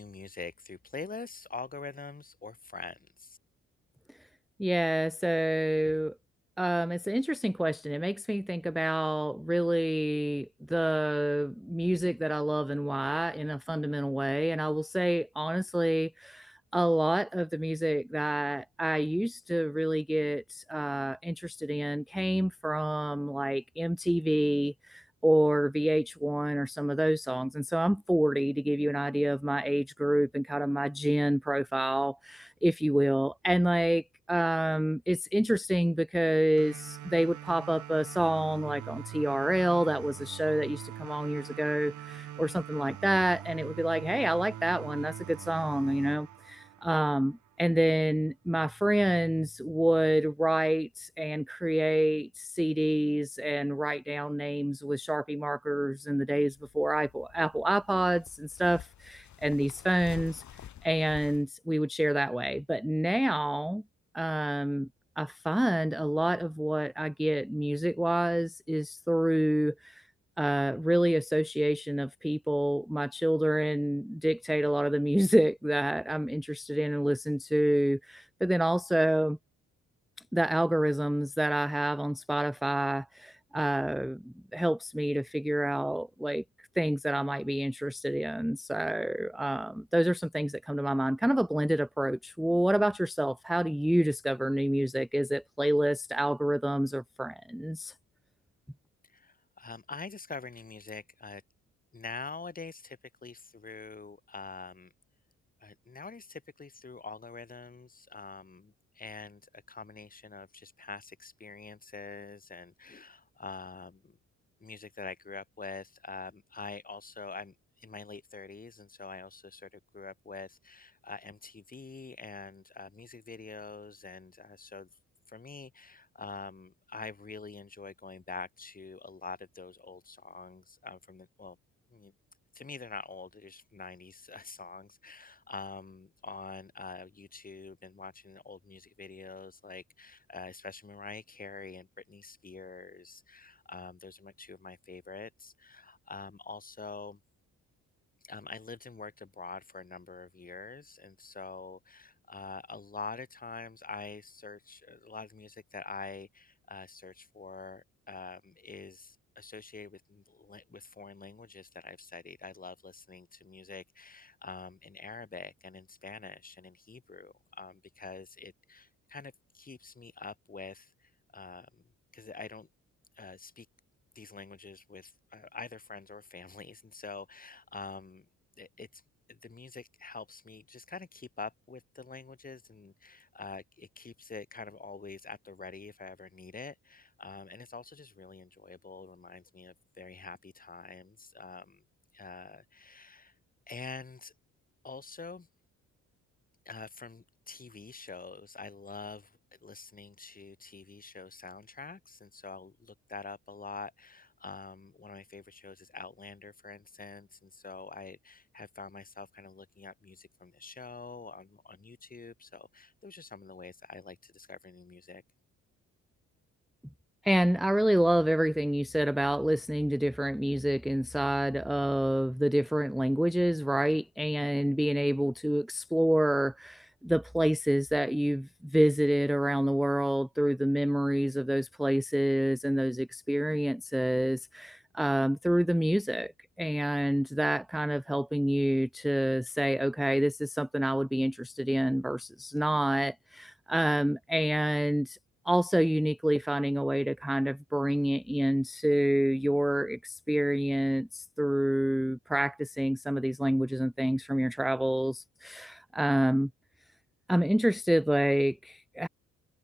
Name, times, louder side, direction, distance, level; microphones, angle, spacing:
voice 1, 0.0-3.4 99.0-101.4 101.9-104.9 105.6-114.2 114.6-124.9 125.3-131.6 131.9-132.1 132.5-147.2 148.2-171.8 172.1-172.7 173.2-173.7 174.1-178.3 178.6-179.0 179.3-191.8 192.1-193.3 193.7-194.3 194.8-195.5 196.7-215.2, left 4 dB, 30° left, 7.5 m, -45 dB
voice 2, 4.6-6.1 6.6-60.4 60.8-63.8 64.1-64.9 65.2-70.1 70.4-79.4 80.3-86.4 86.8-97.9 217.2-236.3 236.6-245.2 245.5-256.5 257.3-259.1, right 1 dB, ahead, 0.5 m, -28 dB
sound 1, 36.6-47.6, right 12 dB, 75° right, 3.6 m, -43 dB
sound 2, 56.3-61.4, left 11 dB, 70° left, 4.5 m, -48 dB
cardioid pair, 90°, 30 cm